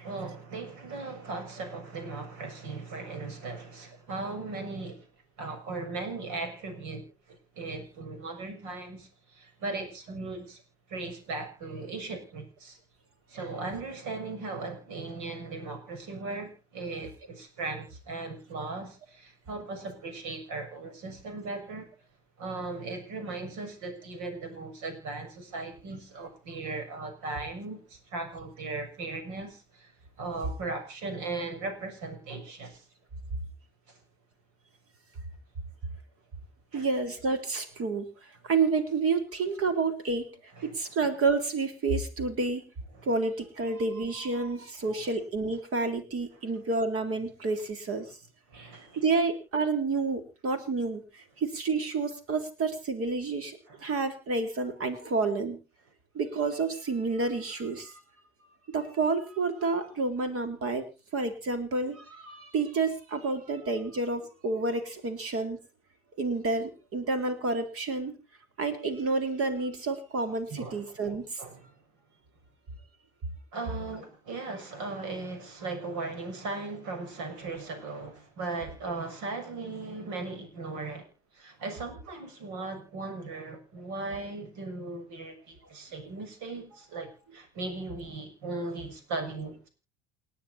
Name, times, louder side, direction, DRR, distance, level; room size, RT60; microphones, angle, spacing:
voice 1, 0.0-5.1 5.4-10.6 10.9-12.8 13.3-21.9 22.4-29.9 30.2-32.8 33.9-34.0 36.7-36.9 40.5-40.8 42.9-43.1 44.8-44.9 48.5-49.0 53.7-53.8 70.5-71.7 73.5-81.1 81.3-89.7, right 3 dB, 60° right, 8 dB, 6.6 m, -38 dB
voice 2, 36.7-38.1 38.4-40.3 40.6-42.6 43.1-48.1 49.0-51.0 51.4-55.6 56.1-58.0 58.7-60.9 61.1-65.6 66.2-68.1 68.6-71.2, right 3 dB, 45° right, 8 dB, 3.9 m, -29 dB
29.0 x 9.9 x 2.7 m, 0.30 s
hypercardioid pair, 70°, 33 cm